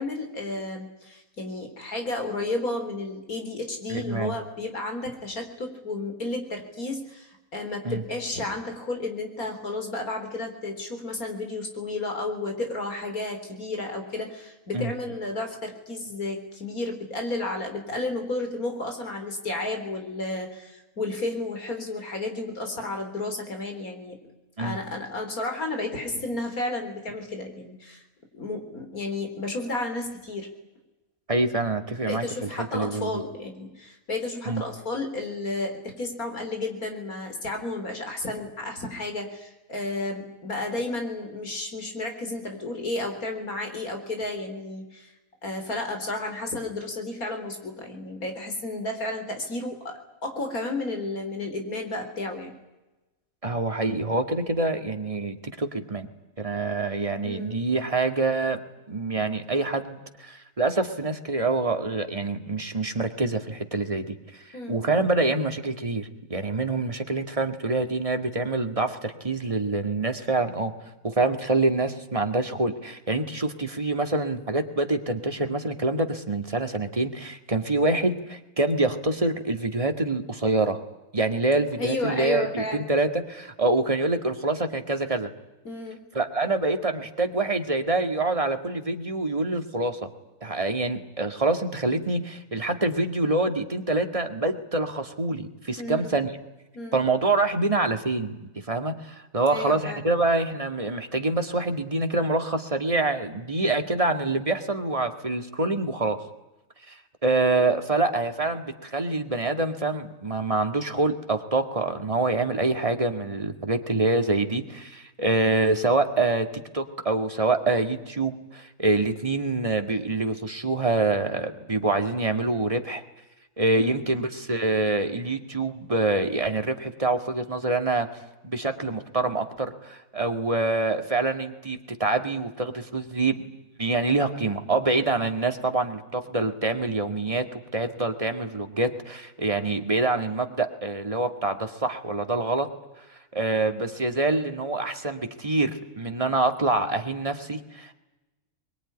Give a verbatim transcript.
بيعمل آآ يعني حاجة قريّبة من الADHD اللي إدمان. هو بيبقى عندك تشتُّت وقِلّة تركيز، آآ ما إمم. بتبقاش عندك خُلْق إن أنت خلاص بقى بعد كده ت تشوف مثلًا videos طويلة أو تقرا حاجة كبيرة أو كده، إمم. بتعمل ضعف تركيز كبير، بتقلِّل على بتقلِّل من قدرة المُخ أصلًا على الاستيعاب وال والفهم والحفظ والحاجات دي وبتأثّر على الدراسة كمان يعني، إمم. فأنا أنا أنا بصراحة أنا بقيت أحس إنها فعلًا بتعمل كده، يعني م يعني باشوف ده على ناس كتير. حقيقي فعلًا أنا أتّفق بقيت معاكِ في أشوف حتى الحتّة اللي بتقوليها. الأطفال، يعني بقيت أشوف حتى إمم. الأطفال ال التركيز بتاعهم قَل جدًا، ما استيعابهم ما بقاش أحسن أحسن حاجة، آآ بقى دايمًا مش مش مركِّز أنت بتقول إيه أو بتعمل معاه إيه أو كده يعني، آآ فلأ بصراحة أنا حاسة إن الدراسة دي فعلًا مضبوطة، يعني بقيت أحس إن ده فعلًا تأثيره أ أقوى كمان من ال من الإدمان بقى بتاعه يعني. هو حقيقي، هو كده، كده يعني تيك توك إدمان، آآ يعني إمم. دي حاجة م يعني أي حد للأسف في ناس كتير أوي غ غ يعني مش مش مركِّزة في الحتّة اللي زي دي، إمم. وفعلًا بدأ يعمل مشاكل كتير، يعني منهم المشاكل اللي أنتِ فعلًا بتقوليها دي، إن هي بتعمل ضعف تركيز لل للناس فعلًا آه، وفعلًا بتخلّي الناس ما عندهاش خُلْق، يعني أنتِ شُفتِ في مثلًا حاجات بدأت تنتشر مثلًا الكلام ده بس من سَنة، سنتين، كان في واحد كان بيختصر الفيديوهات القصيّرة، يعني اللي هي الفيديوهات أيوه، اللي هي أيوه دقيقتين، فعلًا. تلاتة آه، وكان يقول لِك الخلاصة كانت كذا، كذا. إمم. فأنا بقيت محتاج واحد زي ده يقعد على كل فيديو يقول لي الخلاصة، تح يعني خلاص أنت خلّيتني ال حتى الفيديو اللي هو دقيقتين، تلاتة بقيت تلخّصه لي في س كام إمم. ثانية، إمم. فالموضوع رايح بينا على فين، أنتِ فاهمة؟ اللي هو أيوه خلاص إحنا فعلًا. كده بقى إحنا م محتاجين بس واحد يدّينا كده ملخص سريع دقيقة كده عن اللي بيحصل وع في الscrolling وخلاص. آآ فلأ، هي فعلًا بتخلّي البني آدم فاهم ما ما عندوش خُلْق أو طاقة إن هو يعمل أي حاجة من الحاجات اللي هي زي دي، آآ سواء تيك توك أو سواء يوتيوب، الاتنين ب اللي بيخشوها بيبقوا عايزين يعملوا ربح، آآ إمم. يمكن بس اليوتيوب يعني الربح بتاعه في وجهة نظري أنا بشكل محترم أكتر، أو فعلًا أنتِ بتتعبي وبتاخدي فلوس دي يعني ليها قيمة، آه بعيدة عن الناس طبعًا اللي بتفضل تعمل يوميات وبتفضل تعمل فلوجات، يعني بعيدة عن المبدأ اللي هو بتاع ده الصح والّا ده الغلط، آآ بس يزال إن هو أحسن بكتير من إن أنا أطلع أهين نفسي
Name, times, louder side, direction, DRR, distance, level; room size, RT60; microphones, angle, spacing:
voice 1, 0.0-24.2 24.6-28.0 28.3-30.5 32.0-45.1 45.4-52.5 57.2-57.6 64.5-64.8 81.8-82.8 85.6-86.0 95.8-96.2 96.7-97.0 99.5-100.0 123.8-123.9, left 2 dB, 80° left, 5 dB, 4.5 m, -32 dB
voice 2, 3.9-4.3 7.8-8.0 14.7-14.9 24.6-24.8 31.3-33.2 34.5-34.6 53.4-56.1 56.4-58.6 58.9-70.7 71.0-80.8 81.1-85.3 86.1-90.1 90.4-96.3 96.9-98.4 98.7-106.2 106.9-116.5 116.7-123.0 123.6-128.1 128.4-133.5 133.8-142.7 143.3-147.9, right 2 dB, 25° right, 6 dB, 2.1 m, -26 dB
23.5 x 22.0 x 10.0 m, 1.0 s
omnidirectional pair, 1.5 m